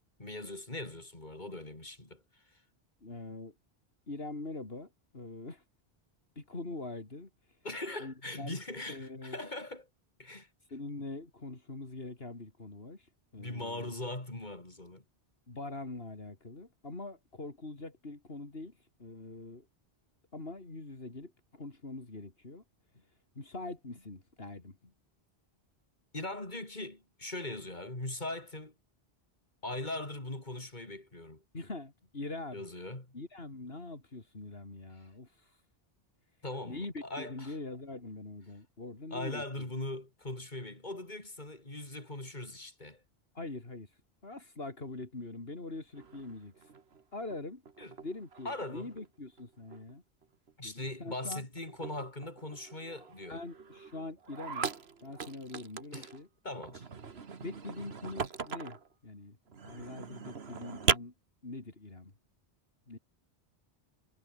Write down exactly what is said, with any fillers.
mi yazıyorsun? Ne yazıyorsun bu arada? O da önemli şimdi. Ee, İrem merhaba. Ee, bir konu vardı. O yüzden Bir, e, seninle konuşmamız gereken bir konu var. bir Ee, maruzatım vardı sana. Baran'la alakalı. Ama korkulacak bir konu değil. Ee, ama yüz yüze gelip konuşmamız gerekiyor. Müsait misin derdim. İrem de diyor ki şöyle yazıyor abi. Müsaitim. Aylardır bunu konuşmayı bekliyorum. İrem. Yazıyor. İrem ne yapıyorsun İrem ya? Of. Tamam mı? Neyi Ay, bekledin diye yazardım ben orada. Orada neyi aylardır bekledin? bunu konuşmayı bekliyorum. O da diyor ki sana yüz yüze konuşuruz işte. Hayır hayır. Asla kabul etmiyorum. Beni oraya sürükleyemeyeceksin. Ararım. Derim ki neyi Aradım. bekliyorsun sen ya? Derim İşte sen şu an bahsettiğin konu hakkında konuşmayı diyor. ben şu an İrem'im. Ben seni arıyorum. Diyorum ki Tamam. beklediğin konu ne? Yani aylardır beklediğin konu nedir İrem? Ne?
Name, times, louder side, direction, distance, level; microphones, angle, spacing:
voice 1, 0.2-2.4 7.6-9.9 10.2-10.5 13.4-15.0 26.1-28.7 29.6-31.4 32.5-33.1 36.4-37.5 39.1-43.0 47.8-47.9 48.4-48.9 50.6-53.4 55.9-56.1 56.4-56.9, left 2 dB, 45° left, 4.6 m, -40 dB
voice 2, 3.0-3.5 4.1-5.6 6.4-7.3 8.0-8.6 8.9-9.4 10.7-13.9 15.5-19.7 20.3-22.6 22.9-23.0 23.4-24.9 31.5-32.7 33.1-35.6 36.7-39.7 43.3-43.9 44.2-46.5 47.1-47.6 48.0-50.0 50.6-51.5 53.3-54.7 55.0-56.3 57.4-59.4 59.6-61.1 61.4-62.1 62.9-63.0, left 2 dB, 70° left, 3.7 m, -43 dB
sound 1, 46.0-47.4 47.7-49.1 49.4-49.9 50.2-50.5 50.8-50.9 51.2-51.3 51.7-56.2 56.6-58.9 59.5-61.0, right 5 dB, 80° right, 1.8 m, -39 dB
omnidirectional pair, 1.0 m